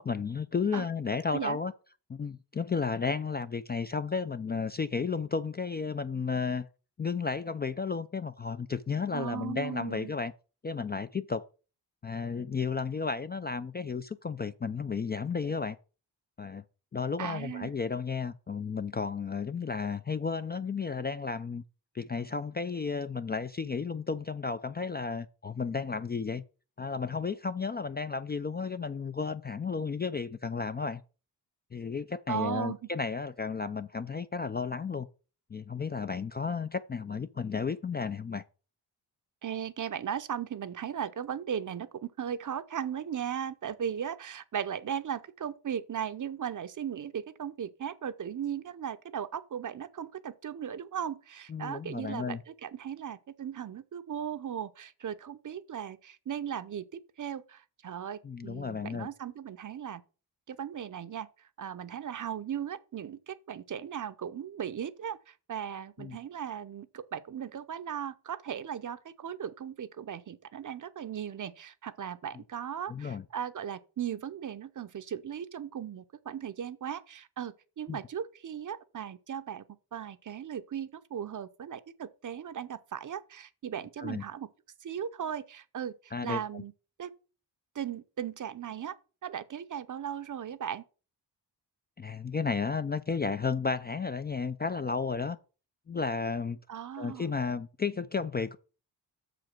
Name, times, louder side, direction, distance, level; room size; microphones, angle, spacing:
voice 1, 0.0-1.7 2.1-6.7 7.0-10.3 10.6-11.5 12.0-15.8 16.4-16.6 16.9-21.6 21.9-26.4 26.8-31.0 31.7-35.1 35.5-38.4 51.5-52.4 58.2-59.1 66.0-66.2 72.9-73.2 77.9-78.0 84.0-84.2 86.1-86.6 92.0-95.4 95.9-96.6 97.0-98.6, left 5 dB, 25° left, 0.3 m, -33 dB
voice 2, 9.1-10.1 17.2-17.7 32.3-32.8 39.4-60.0 60.5-79.6 79.9-84.5 84.8-86.7 87.0-87.1 87.7-88.9 89.2-90.8 96.7-97.3, right 9 dB, 45° right, 0.6 m, -37 dB
6.6 x 5.1 x 5.9 m
cardioid pair, 85°, 43 cm